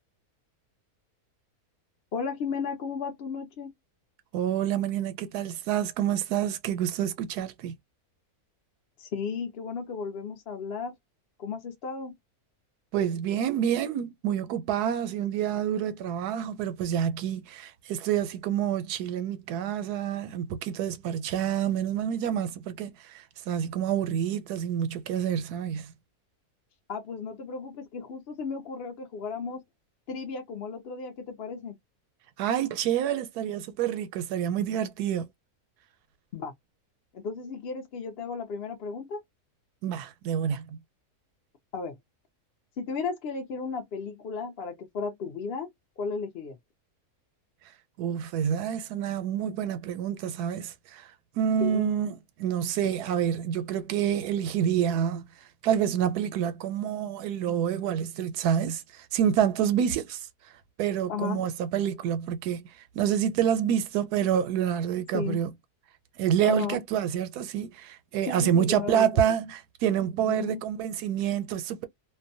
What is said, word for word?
Hola Jimena, ¿cómo va tu noche? Hola Mariana, ¿qué tal estás? ¿Cómo estás? Qué gusto escucharte. Sí, qué bueno que volvemos a hablar. ¿Cómo has estado? Pues bien, bien, muy ocupada, ha sido un día duro de trabajo, pero pues ya aquí estoy así como chile en mi casa, un poquito desparchada, menos mal me llamaste porque estaba así como aburrida, sin mucho que hacer, ¿sabes? Ah, pues no te preocupes, que justo se me ocurrió que jugáramos trivia como el otro día, ¿qué te parece? Ay, chévere, estaría súper rico, estaría muy divertido. Va. Entonces, si quieres que yo te hago la primera pregunta, Va, de una. a ver, si tuvieras que elegir una película para que fuera tu vida, ¿cuál elegirías? Uf, esa es una muy buena pregunta, ¿sabes? Sí. Mm, no sé, a ver, yo creo que elegiría tal vez una película como El Lobo de Wall Street, ¿sabes? Sin tantos vicios, pero Ajá, como esta película, porque no sé si te la has visto, pero Leonardo sí. DiCaprio es Leo el que Ajá. actúa, ¿cierto? Sí, eh, Sí, sí, hace sí, ya mucha me la vi. plata, tiene un poder de Ujú. convencimiento, es súper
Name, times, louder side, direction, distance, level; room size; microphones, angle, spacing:
voice 1, 2.1-3.7 9.0-10.9 11.4-12.2 26.9-29.6 30.1-31.8 36.3-36.5 37.1-39.2 41.7-41.9 42.8-45.7 46.0-46.6 51.6-51.9 61.1-61.4 65.1-65.4 66.4-66.8 68.3-69.1 70.3-70.6, left 5 dB, 60° left, 0.7 m, -34 dB
voice 2, 4.3-7.7 12.9-25.9 32.4-35.3 39.8-40.8 48.0-51.1 51.4-55.3 55.6-60.2 60.8-62.6 62.9-65.5 66.2-71.8, right 9 dB, 85° right, 1.1 m, -28 dB
2.6 x 2.1 x 2.6 m
omnidirectional pair, 1.6 m